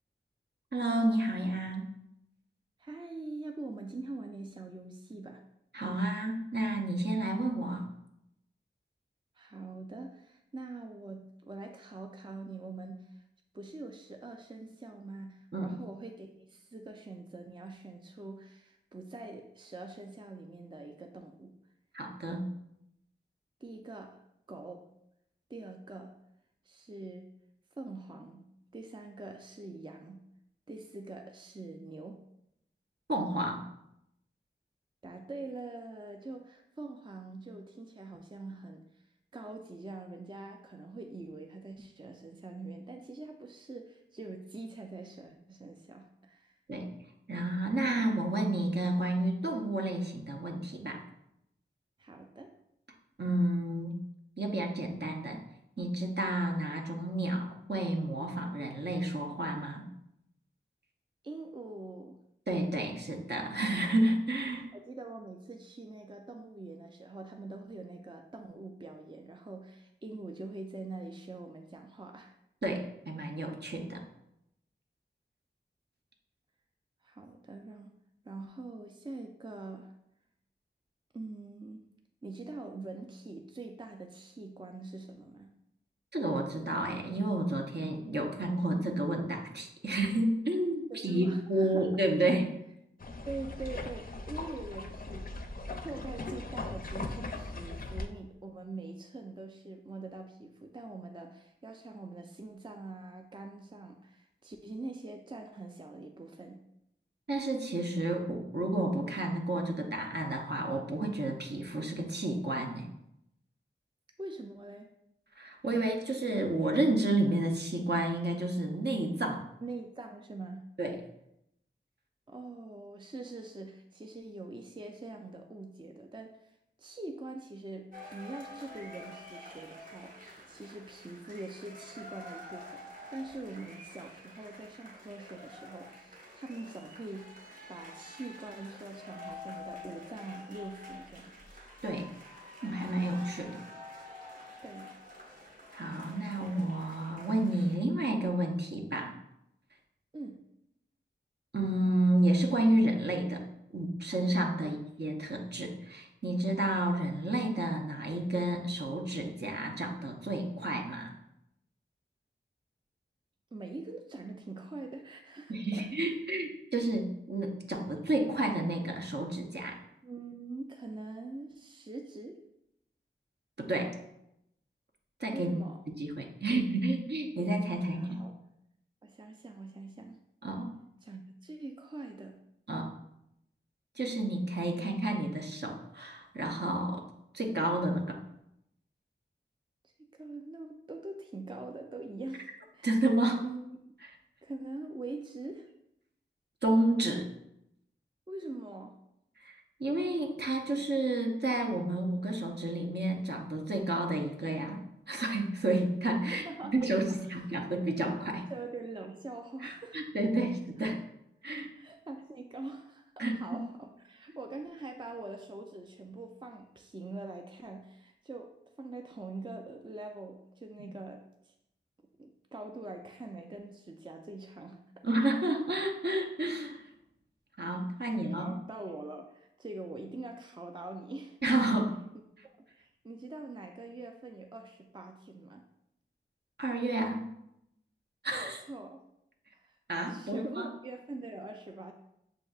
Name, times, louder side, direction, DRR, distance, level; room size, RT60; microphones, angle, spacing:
voice 1, 0.7-1.9 5.7-7.9 15.5-15.8 21.9-22.5 33.1-33.6 46.7-46.9 47.3-51.0 53.2-54.0 54.4-55.4 55.8-59.9 62.5-64.7 72.6-74.0 86.1-92.5 107.3-112.9 115.4-119.4 120.8-121.0 141.8-142.1 142.6-143.6 145.7-149.1 151.5-153.5 153.7-161.1 165.5-169.8 173.6-173.9 175.2-175.6 176.0-178.2 180.4-180.7 182.7-182.9 184.0-187.1 187.3-188.2 192.8-193.4 196.6-197.3 199.4-206.4 206.7-208.5 209.6-211.0 211.4-211.7 213.2-213.4 225.0-226.9 227.6-228.5 231.4-232.0 236.6-237.3 238.2-238.6 239.9-240.7, right 1 dB, 60° right, 1 dB, 0.7 m, -31 dB
voice 2, 2.8-5.4 9.4-13.2 13.5-21.5 23.6-24.2 24.5-24.8 25.5-26.1 26.7-27.3 27.7-28.4 28.7-30.2 30.7-32.2 35.0-38.8 39.3-46.6 52.0-52.5 61.2-62.2 64.7-72.4 77.0-77.9 78.2-79.9 81.1-81.8 82.2-85.5 90.9-91.9 93.3-95.4 95.7-106.6 114.2-114.9 119.6-120.6 122.3-141.3 144.6-145.1 150.1-150.4 154.6-154.8 163.5-165.6 170.0-172.4 175.3-175.8 177.8-178.3 179.0-180.2 181.0-182.4 189.8-192.9 193.4-193.6 194.4-195.7 198.3-199.0 206.3-207.5 208.5-210.1 210.8-210.9 211.7-218.5 218.8-221.5 222.2-224.8 225.2-225.5 228.0-231.4 232.7-235.6 238.7-239.0 239.5-239.8 240.1-241.9, right 2 dB, 25° right, 4 dB, 0.4 m, -44 dB
sound 1, 93.0-98.1, left 2 dB, 50° left, 0.4 m, -39 dB
sound 2, 127.9-147.8, left 1 dB, 45° right, 1.2 m, -49 dB
7.6 x 2.6 x 2.3 m, 0.79 s
wide cardioid pair, 40°, 19 cm